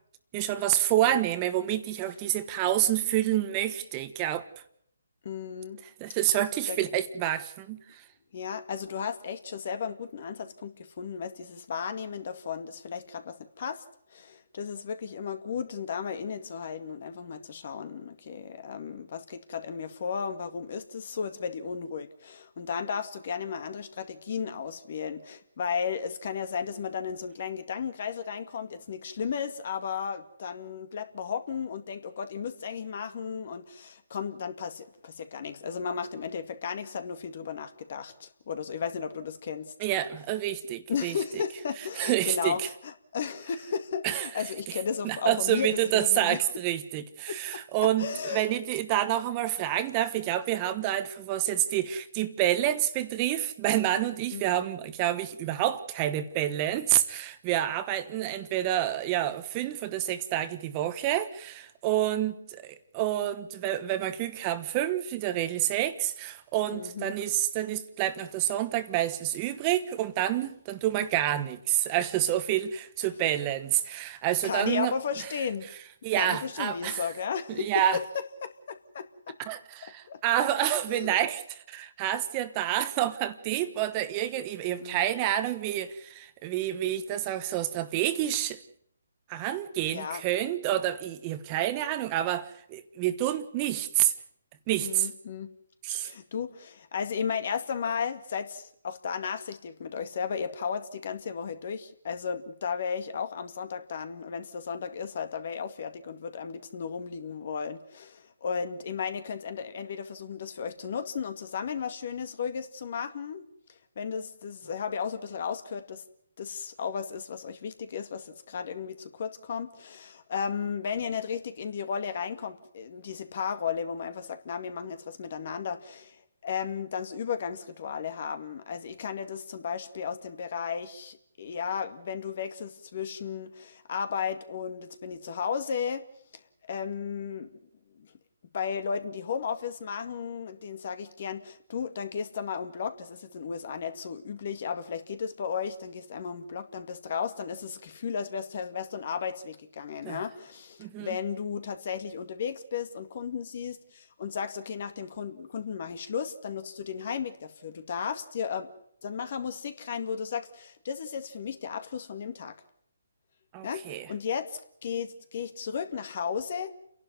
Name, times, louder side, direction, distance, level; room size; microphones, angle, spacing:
voice 1, 0.3-4.5 6.0-8.0 39.8-41.1 42.0-42.7 44.0-44.3 45.0-74.9 76.0-77.0 77.5-78.0 79.5-88.6 89.3-94.1 94.7-95.1 95.8-96.1 150.0-150.2 150.8-151.2 163.5-164.1, right 12 dB, 25° right, 1.2 m, -28 dB
voice 2, 5.2-5.8 6.7-6.8 8.3-13.8 14.1-39.7 40.9-46.4 47.3-47.6 48.0-48.5 54.3-54.4 66.7-67.1 74.4-75.7 76.2-79.4 80.1-80.2 80.9-81.2 84.8-85.1 89.9-90.2 94.8-95.5 95.9-113.4 114.0-116.0 116.4-136.0 136.7-137.5 137.9-138.1 138.5-158.7 159.0-162.6 163.6-166.7, left 6 dB, 50° left, 2.0 m, -34 dB
29.5 x 11.5 x 9.5 m
hypercardioid pair, 150°, 0 cm